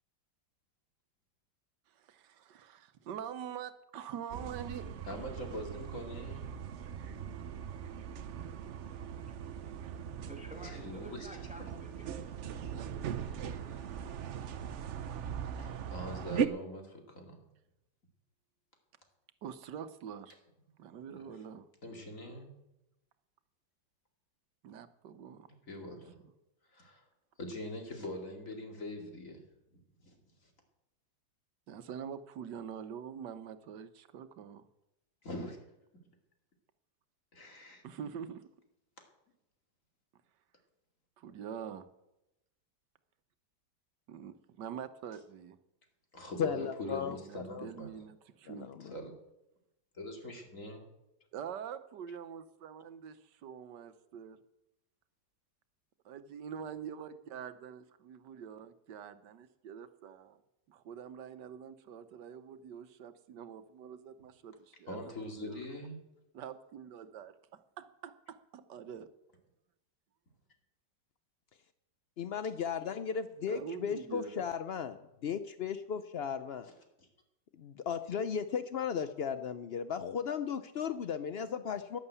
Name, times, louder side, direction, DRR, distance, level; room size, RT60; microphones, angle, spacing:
voice 1, 1.9-4.9 5.3-5.4 7.0-7.2 19.4-20.4 20.8-21.7 24.6-25.5 25.8-26.0 31.7-34.7 37.8-38.5 41.2-41.8 44.1-45.6 46.5-48.7 51.3-54.4 56.0-60.4 60.7-65.0 65.3-65.8 66.3-69.1 73.5-74.5, right 8 dB, 80° right, 11 dB, 1.5 m, -45 dB
sound 1, 4.3-16.5, right 8 dB, 60° right, 0.8 m, -39 dB
voice 2, 5.0-6.6 10.6-11.3 13.2-13.9 15.6-17.4 21.2-21.3 21.8-22.6 25.7-26.2 26.7-27.0 27.4-29.4 29.7-30.2 35.2-35.6 35.9-36.1 37.3-37.8 46.1-47.9 48.8-49.1 49.9-50.9 64.9-66.0, left 1 dB, 50° left, 2 dB, 2.8 m, -43 dB
voice 3, 10.3-13.9, right 1 dB, 5° right, 3 dB, 1.5 m, -53 dB
voice 4, 46.4-47.7 48.5-48.9 72.2-76.7 77.5-82.0, left 7 dB, 80° left, 11 dB, 0.5 m, -36 dB
11.0 x 11.0 x 8.1 m, 0.90 s
omnidirectional pair, 1.9 m